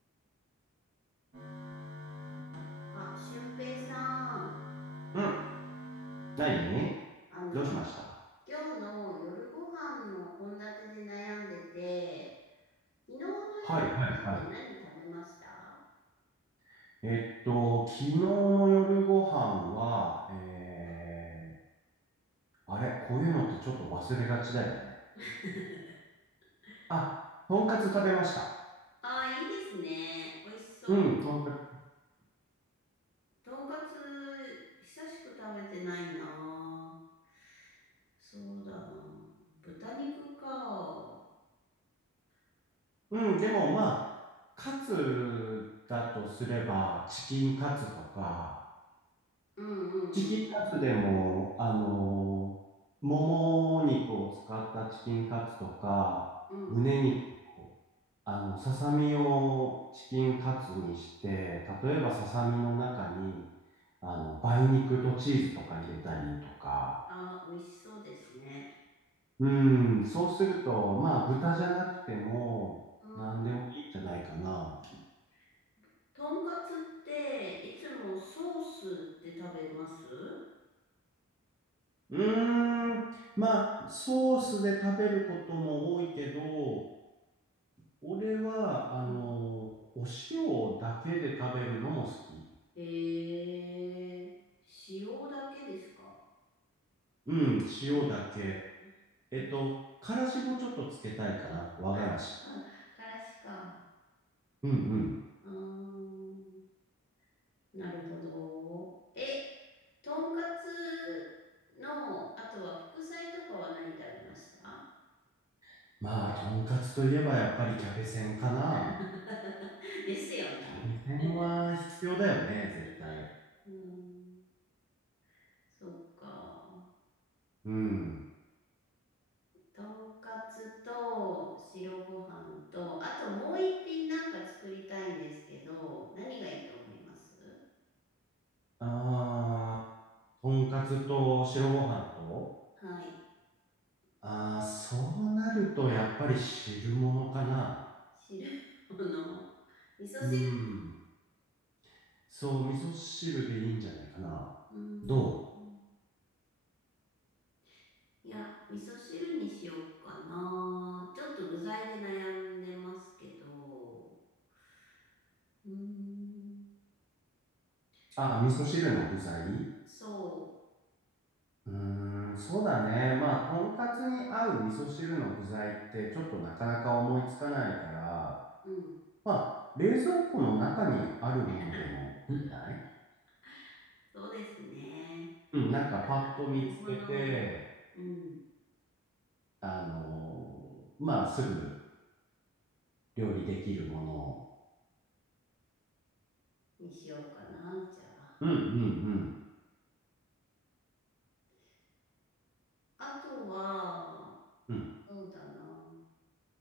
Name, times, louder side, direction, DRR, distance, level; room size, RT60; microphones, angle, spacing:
sound 1, 1.3-6.5, left 1 dB, 45° right, 0.7 m, -45 dB
voice 1, 2.9-4.5 7.3-7.7 8.5-12.3 13.1-15.8 25.1-25.9 26.6-26.9 29.0-31.1 33.4-36.9 37.3-37.7 38.2-41.2 49.6-50.4 56.5-56.8 67.1-68.7 73.0-73.4 76.1-80.4 89.0-89.3 92.7-94.3 94.7-96.2 97.9-98.9 101.9-102.1 102.4-103.8 105.4-106.6 107.7-108.9 109.1-109.4 110.0-111.3 111.7-114.8 118.7-120.9 121.2-121.5 122.8-123.2 123.6-124.4 125.8-126.8 129.7-137.6 142.8-143.1 148.3-148.6 148.9-150.5 154.7-155.2 155.5-155.8 157.7-157.8 158.2-164.1 164.6-164.9 165.6-166.7 167.9-168.0 169.9-170.5 178.6-179.0 181.7-181.9 182.3-182.5 183.4-183.8 184.1-185.3 186.0-187.5 187.9-188.4 196.8-198.3 203.0-204.3 205.1-206.0, left 1 dB, 45° left, -7 dB, 0.8 m, -41 dB
voice 2, 6.4-6.9 7.5-7.9 13.6-14.4 17.0-21.5 22.7-24.9 26.9-27.1 27.5-28.4 30.9-31.5 43.1-44.0 44.6-45.6 45.9-48.5 50.1-52.5 53.0-56.2 56.7-57.2 57.6-57.7 58.3-59.8 60.1-63.4 64.0-67.0 69.4-72.8 73.2-75.0 82.1-86.8 88.0-89.7 90.0-92.4 97.3-98.6 99.3-99.7 100.0-102.3 104.6-105.1 116.0-118.9 120.8-123.2 127.6-128.2 138.8-139.8 140.4-142.5 144.2-147.8 150.2-150.9 152.3-154.5 155.0-155.4 168.2-169.6 171.7-178.3 179.3-179.5 179.8-182.1 182.5-182.8 185.5-187.6 189.6-191.7 193.2-194.4 198.4-199.3 204.7-204.8, right 2 dB, 15° right, -7 dB, 0.4 m, -31 dB
2.7 x 2.1 x 2.7 m, 1.1 s
head